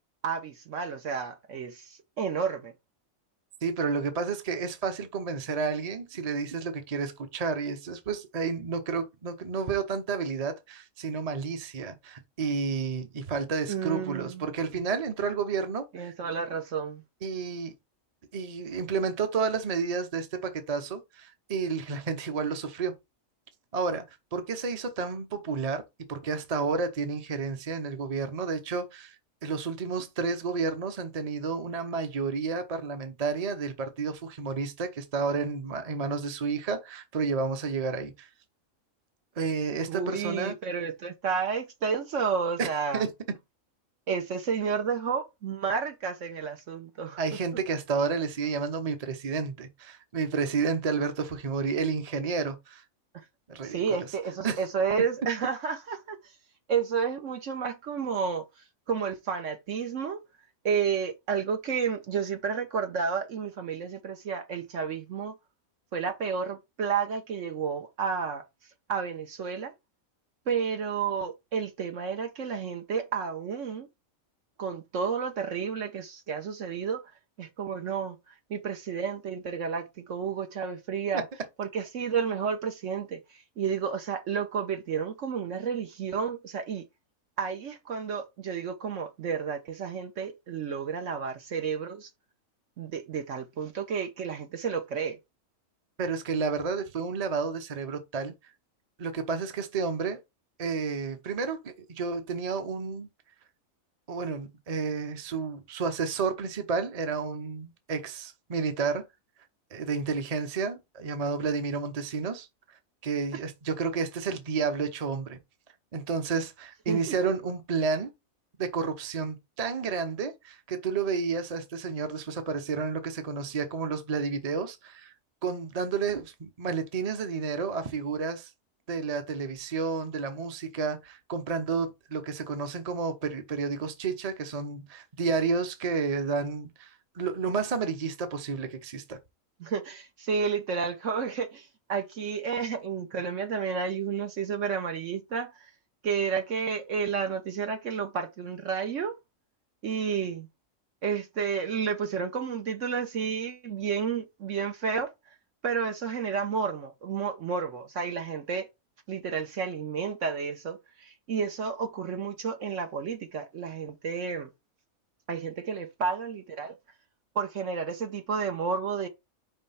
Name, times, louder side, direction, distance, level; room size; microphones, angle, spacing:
voice 1, 0.2-2.7 13.7-14.5 15.9-17.0 39.9-43.0 44.1-47.2 53.6-56.2 56.7-58.5 58.9-60.2 60.6-65.3 65.9-68.4 68.9-69.7 70.5-73.9 74.6-77.0 77.4-81.3 81.6-86.8 87.4-92.1 92.8-95.2 113.3-113.4 116.9-117.5 139.6-145.7 146.0-149.1 149.8-150.5 151.0-155.1 155.6-158.7 159.1-164.5 165.3-166.8 167.3-169.1, right 6 dB, 65° right, 1.2 m, -31 dB
voice 2, 3.6-16.1 17.2-17.7 18.3-22.9 23.7-24.0 24.3-25.8 26.1-29.1 29.4-38.3 39.4-40.5 42.6-42.7 42.9-43.1 47.2-52.8 53.5-53.8 54.4-54.6 96.0-98.3 99.0-100.2 100.6-103.1 104.1-109.0 109.7-112.5 113.0-115.4 115.9-118.1 118.6-125.1 125.4-128.5 128.9-139.2, right 5 dB, 30° right, 0.8 m, -31 dB
5.5 x 3.1 x 5.6 m
omnidirectional pair, 1.5 m